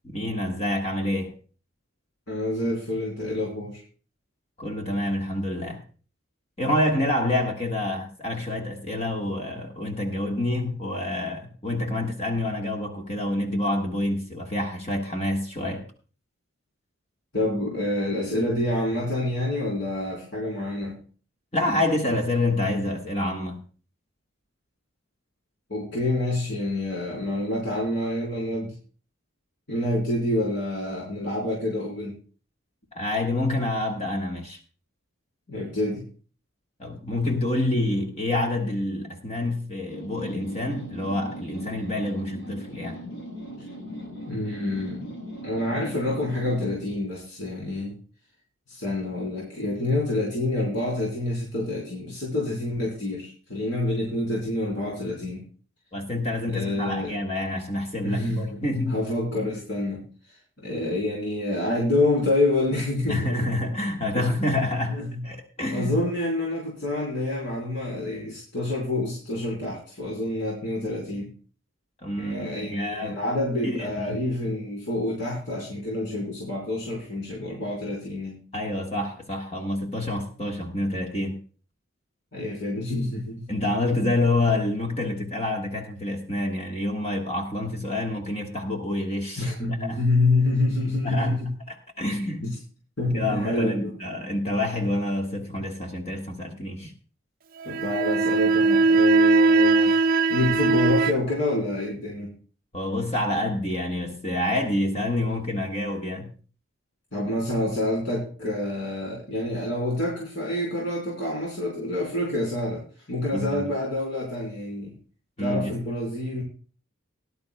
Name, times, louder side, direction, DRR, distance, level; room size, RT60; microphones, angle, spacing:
voice 1, 0.0-1.3 4.6-5.8 6.6-15.8 21.5-23.6 32.9-34.6 36.8-43.0 55.9-59.0 63.1-66.0 72.0-73.1 73.6-74.2 74.5-74.6 78.5-81.4 83.5-89.5 89.8-90.0 91.0-91.4 91.7-92.4 93.1-96.9 102.7-106.3 113.3-113.7 115.4-115.7, left 1 dB, 30° left, 1 dB, 1.5 m, -27 dB
voice 2, 2.3-3.8 17.3-20.9 25.7-28.7 29.7-32.1 35.5-36.1 44.3-45.1 45.4-48.0 48.7-55.4 56.5-57.1 58.0-58.6 58.9-60.1 60.6-63.5 64.1-64.2 64.9-65.2 65.7-71.3 72.2-78.4 82.3-83.4 89.4-91.5 92.4-92.5 93.0-93.9 97.7-100.0 100.3-102.3 107.1-112.8 113.1-114.9 115.4-116.4, left 1 dB, 60° left, -4 dB, 3.8 m, -27 dB
sound 1, 39.9-46.9, equal, 75° left, 7.7 m, -39 dB
sound 2, 97.6-101.1, right 3 dB, 40° right, 0.4 m, -20 dB
18.5 x 11.5 x 2.2 m, 0.38 s
head